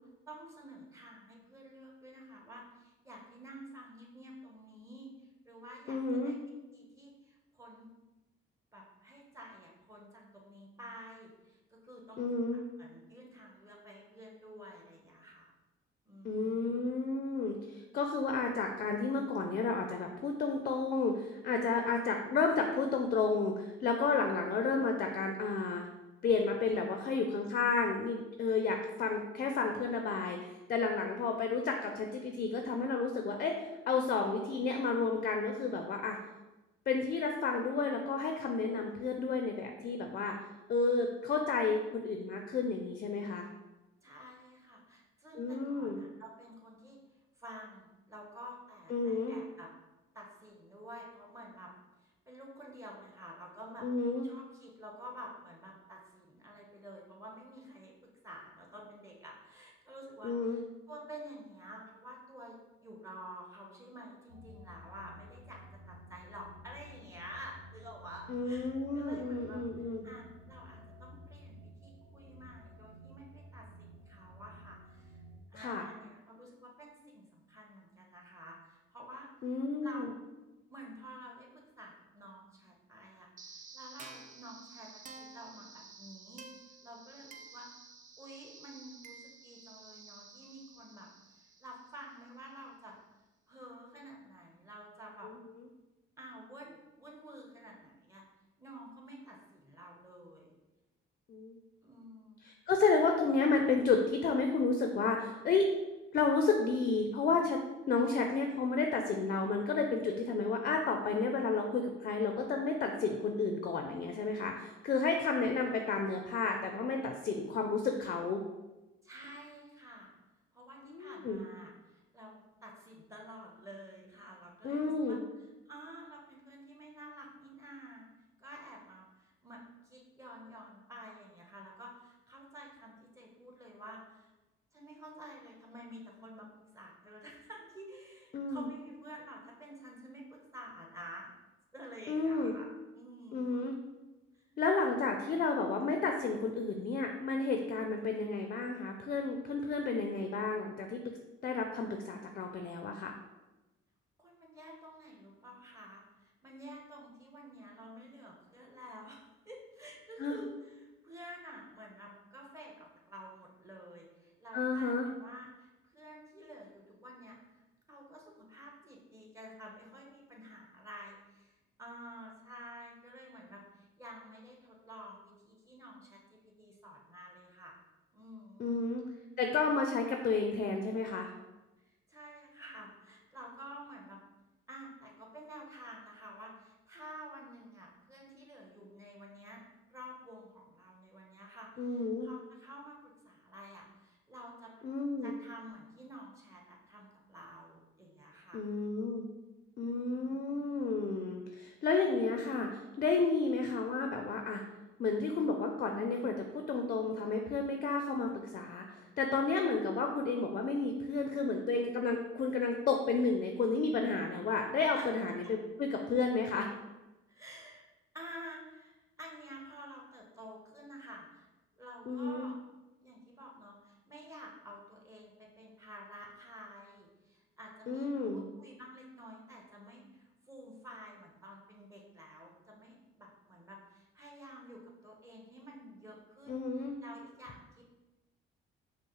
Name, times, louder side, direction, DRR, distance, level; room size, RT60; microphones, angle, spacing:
voice 1, 0.3-6.4 6.7-7.9 8.7-15.5 16.1-16.6 26.6-26.8 27.5-27.6 44.0-47.0 47.4-49.7 50.1-51.7 52.0-53.9 54.2-57.9 58.2-60.6 60.9-65.6 65.9-75.2 75.5-79.5 79.8-80.3 80.7-87.7 88.2-93.0 93.5-95.3 96.2-98.2 98.6-100.5 101.8-102.4 119.0-120.2 120.5-125.2 125.6-128.0 128.4-134.3 134.7-136.5 136.7-141.3 141.7-142.7 142.9-143.7 144.3-144.5 144.8-145.0 154.2-177.8 178.1-178.9 181.8-184.2 184.7-189.6 189.9-193.0 193.2-194.9 195.2-198.7 200.0-200.7 214.9-215.1 215.4-215.5 217.3-217.9 218.1-221.5 221.8-222.5 223.0-228.1 228.3-237.9, equal, 15° right, -1 dB, 0.9 m, -51 dB
voice 2, 5.9-6.4 12.2-12.6 16.2-25.9 26.2-36.2 36.9-40.4 40.7-43.5 45.4-46.0 48.9-49.4 53.8-54.3 60.2-60.6 68.3-70.0 75.5-75.8 79.4-80.1 101.3-101.6 102.4-105.7 106.1-107.6 107.9-118.4 120.9-121.4 124.6-125.2 138.3-138.7 142.1-142.5 143.3-143.7 144.6-151.2 151.4-153.1 160.2-160.4 164.5-165.1 178.6-179.0 179.4-181.3 191.8-192.3 194.8-195.3 198.5-199.3 199.8-204.6 205.0-216.7 222.1-222.5 227.9-228.5 236.5-237.0, left 4 dB, 45° left, 5 dB, 0.4 m, -32 dB
sound 1, 64.3-75.4, equal, 80° right, 1.2 m, -53 dB
sound 2, 83.4-92.4, right 4 dB, 40° right, 0.5 m, -53 dB
5.3 x 2.0 x 3.0 m, 1.1 s
cardioid pair, 90°, 20 cm